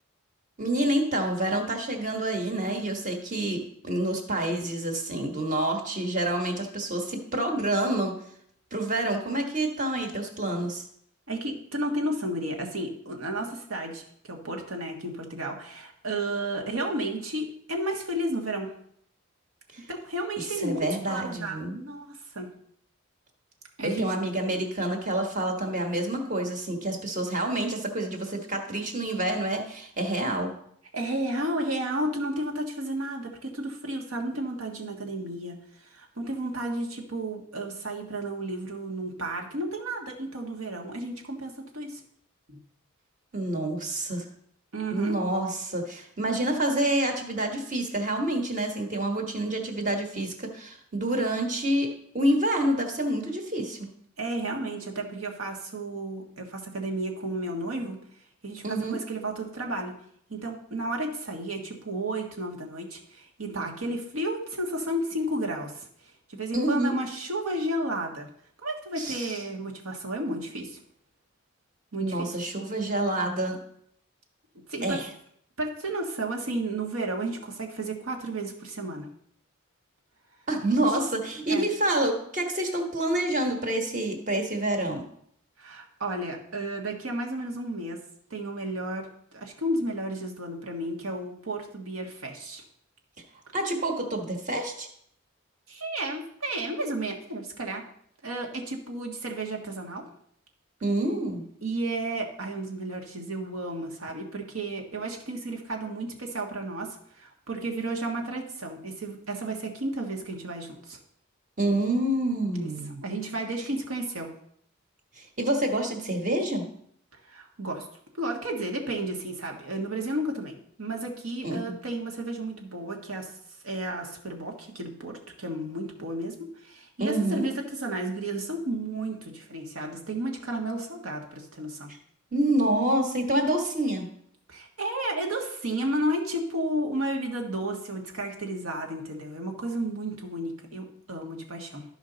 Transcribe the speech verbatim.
Menina, então, o verão tá chegando aí, né? E eu sei que nos países assim do norte, geralmente as pessoas se programam pro verão. Como é que estão aí teus planos? É que tu não tem noção, guria. Assim, na nossa cidade, que é o Porto, né, aqui em Portugal, ah, realmente é mais feliz no verão. Então, realmente Isso tem é muitos planos verdade, já. viu? Nossa, a Eu tenho uma gente. amiga americana que ela fala também a mesma coisa, assim, que as pessoas realmente, essa coisa de você ficar triste no inverno é, é real. É real, é real. Tu não tem vontade de fazer nada, porque é tudo frio, sabe? Não tem vontade de ir na academia. Não tem vontade de, tipo, ah, sair pra ler um livro num parque. Não tem nada. Então, no verão, a gente compensa tudo isso. Nossa, Uhum. nossa. Imagina fazer atividade física, realmente, né? Sem ter uma rotina de atividade física durante o inverno, deve ser muito difícil. É, realmente, até porque eu faço, eu faço academia com o meu noivo e a gente faz depois que ele Uhum. volta do trabalho. Então, na hora de sair, é tipo oito, nove da noite, e tá aquele frio de sensação de cinco graus. De vez em quando é uma Uhum. chuva gelada. Como é que tu vai ter motivação? É muito difícil. Muito Nossa, difícil. chuva gelada. Sim, pra, É. pra ter noção, assim, no verão a gente consegue fazer quatro vezes por semana. Nossa, e me É. fala, o que é que vocês estão planejando para esse, para esse verão? Olha, ah, daqui a mais ou menos um mês tem o melhor, acho que um dos melhores dias do ano pra mim, que é o Porto Beer Fest. Ah, tipo o Oktoberfest? É, é, mais ou menos, é, se calhar. Ah, é tipo de cerveja artesanal. Hum, E é, ai, um dos melhores dias, eu amo, sabe? Porque eu acho que tem um significado muito especial pra nós, porque virou já uma tradição. Esse, essa vai ser a quinta vez que a gente vai juntos. Isso. A hum. gente vai desde que a gente se conheceu. E você gosta de cerveja? Gosto. Lógico, quer dizer, depende, assim, sabe? Eh, No Brasil eu nunca tomei. Mas aqui ah, Hum. tem uma cerveja muito boa, que é a, é a Superbock, aqui do Porto, que é muito boa mesmo. E essas cervejas Uhum. artesanais grias são muito diferenciadas. Tem uma de caramelo salgado, pra você ter noção. Nossa, então é docinha. É, é docinha, mas não é tipo uma bebida doce ou descaracterizada, entendeu? É uma coisa muito única. Eu amo de paixão.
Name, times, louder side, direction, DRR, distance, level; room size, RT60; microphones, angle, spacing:
voice 1, 0.6-8.1 8.7-10.8 19.7-19.8 20.6-21.8 23.8-30.5 43.3-44.2 44.9-53.9 58.6-59.0 66.5-66.9 69.0-69.4 72.0-73.6 74.8-75.1 80.5-85.0 93.5-94.9 100.8-101.4 111.6-113.0 115.2-116.6 121.4-121.6 127.0-127.5 132.3-134.1, right 1 dB, 35° right, 3 dB, 1.4 m, -27 dB
voice 2, 11.3-18.7 19.8-22.5 23.8-24.1 30.9-35.6 35.9-42.0 42.5-42.6 44.7-45.1 54.2-58.0 58.4-59.9 60.3-65.8 66.3-68.3 68.6-70.8 71.9-72.3 74.7-75.0 75.6-79.1 80.8-81.0 81.5-81.7 85.6-88.0 88.3-92.6 95.7-97.8 98.2-100.0 101.6-111.0 112.6-112.7 113.0-114.3 117.3-117.9 118.2-123.3 123.6-131.9 134.5-141.8, right 1 dB, 90° right, 1 dB, 1.6 m, -32 dB
13.0 x 5.1 x 4.0 m, 0.68 s
head